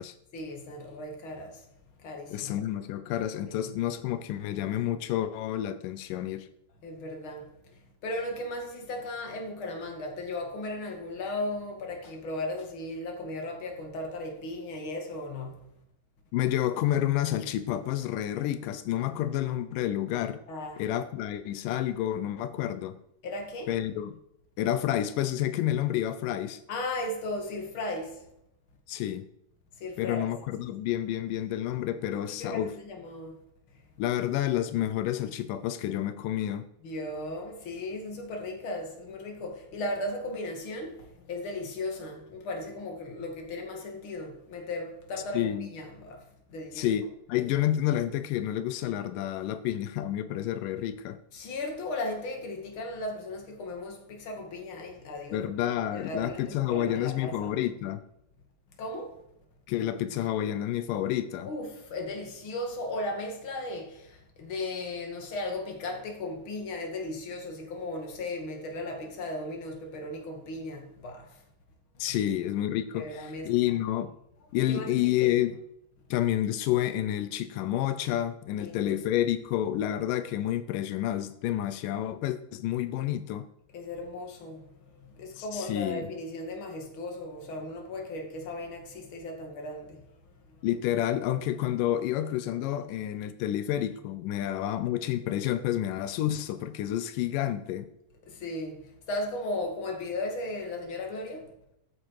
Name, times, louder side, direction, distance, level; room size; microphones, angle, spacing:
voice 1, 0.3-1.7 2.0-2.6 3.6-3.7 6.8-15.6 20.5-20.8 23.2-23.7 26.7-28.3 29.8-30.2 32.4-33.4 33.7-33.8 36.8-46.2 46.5-46.9 51.3-57.5 58.8-59.2 61.4-71.4 71.9-72.1 72.9-73.8 74.5-75.4 78.6-79.0 83.7-90.2 90.5-90.6 94.4-94.7 98.2-101.5, left 2 dB, 40° left, 2.8 m, -36 dB
voice 2, 2.3-6.5 16.3-20.4 20.8-23.0 23.7-24.1 24.6-26.6 28.9-29.3 30.0-32.7 34.0-36.7 45.3-45.7 46.7-51.2 55.3-58.0 59.7-61.5 72.0-74.1 74.5-75.6 76.1-83.5 85.4-86.1 90.6-97.9, left 12 dB, 90° left, 2.4 m, -29 dB
13.5 x 9.1 x 4.9 m
omnidirectional pair, 3.7 m